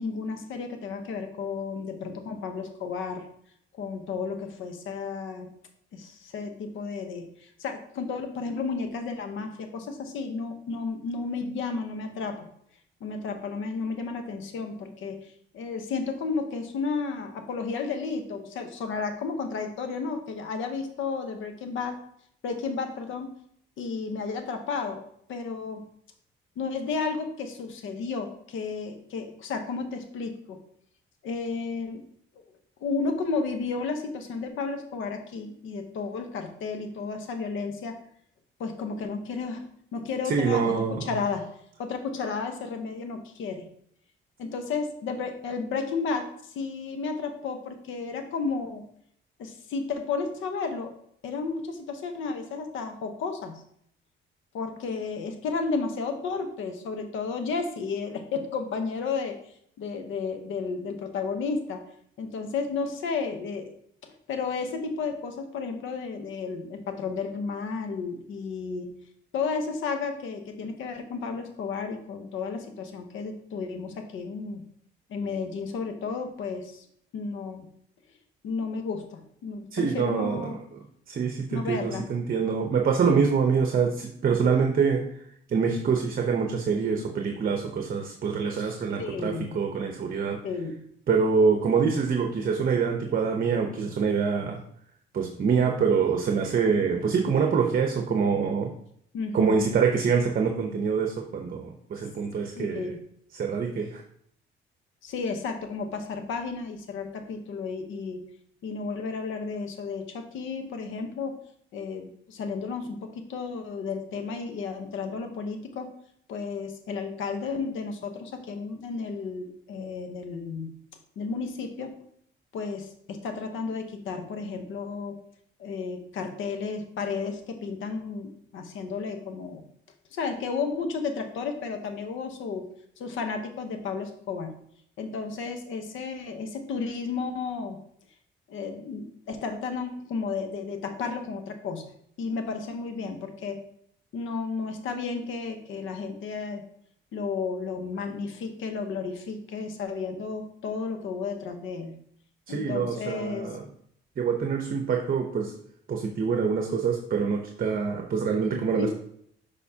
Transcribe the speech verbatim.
ninguna serie que tenga que ver con, de pronto con Pablo Escobar, con todo lo que fue esa, ese tipo de, de, o sea, con todo, lo, por ejemplo, muñecas de la mafia, cosas así, no, no, no me llaman, no me atrapan, no me atrapa, no me, no me llama la atención, porque eh, siento como que es una apología al delito, o sea, sonará como contradictorio, ¿no? Que haya visto The Breaking Bad, Breaking Bad, perdón, y me haya atrapado, pero no es de algo que sucedió, que, que o sea, ¿cómo te explico? Eh, uno como vivió la situación de Pablo Escobar aquí y de todo el cartel y toda esa violencia, pues como que no quiere, no quiere sí, otra no. cucharada, otra cucharada de ese remedio no quiere. Entonces, the, el Breaking Bad sí me atrapó porque era como, si te pones a verlo, eran muchas situaciones a veces hasta jocosas, porque es que eran demasiado torpes, sobre todo Jesse, el, el compañero de, de, de, del, del protagonista. Entonces, no sé, de, pero ese tipo de cosas, por ejemplo, de, de El Patrón del Mal y toda esa saga que, que tiene que ver con Pablo Escobar y con toda la situación que tuvimos aquí en, en Medellín, sobre todo, pues no, no me gusta. No, sí, no, sí, sí te no entiendo, verla. sí te entiendo. Me pasa lo mismo a mí, o sea, personalmente en México sí sacan muchas series o películas o cosas pues relacionadas con el narcotráfico, sí. con la inseguridad. Sí. Pero como dices, digo, quizás es una idea anticuada mía o quizás es una idea pues mía, pero se me hace, pues sí, como una apología a eso, como, uh-huh. como incitar a que sigan sacando contenido de eso cuando pues el punto es que sí. se erradique. Sí, exacto, como pasar página y cerrar capítulo y, y, y no volver a hablar de eso. De hecho aquí, por ejemplo, eh, saliéndonos un poquito del tema y, y entrando a lo político, pues el alcalde de nosotros aquí en, en el, eh, del, del municipio, pues está tratando de quitar, por ejemplo, eh, carteles, paredes que pintan haciéndole como, tú sabes que hubo muchos detractores, pero también hubo su, sus fanáticos de Pablo Escobar. Entonces ese, ese turismo eh, está tratando como de, de, de taparlo con otra cosa y me parece muy bien porque no, no está bien que, que la gente lo, lo magnifique, lo glorifique sabiendo todo lo que hubo detrás de él. Sí, Entonces, o sea, llegó a tener su impacto pues positivo en algunas cosas, pero no quita pues realmente como sí. las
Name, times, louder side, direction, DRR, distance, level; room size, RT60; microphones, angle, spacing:
voice 1, 0.0-3.2 3.7-5.5 5.9-12.5 13.0-21.9 22.4-23.3 23.8-25.0 25.3-25.8 26.6-30.6 31.2-32.0 32.8-38.0 38.6-39.6 39.9-40.7 41.0-41.4 41.8-43.7 44.4-48.8 49.4-50.9 51.2-53.6 54.5-59.4 59.8-61.8 62.2-63.7 64.0-68.9 69.3-74.6 75.1-76.8 77.1-77.7 78.4-80.5 81.5-82.0 88.6-88.7 89.0-89.6 90.4-90.8 99.1-99.7 102.6-103.0 105.0-108.2 108.6-111.3 111.7-115.9 116.3-120.7 121.2-121.9 122.5-125.2 125.6-129.6 130.1-132.7 133.0-134.5 135.0-137.8 138.5-141.8 142.2-143.6 144.1-146.6 147.1-152.0 152.5-153.5 158.8-158.9, left 4 dB, 80° left, 6 dB, 1.0 m, -32 dB
voice 2, 40.2-41.1 79.7-85.1 85.5-90.4 91.1-94.6 95.1-98.7 99.3-102.9 103.3-104.0 152.5-153.6 154.2-155.5 155.9-158.9, right 5 dB, 45° right, 3 dB, 0.8 m, -25 dB
6.7 x 5.0 x 2.8 m, 0.67 s
cardioid pair, 90°, 20 cm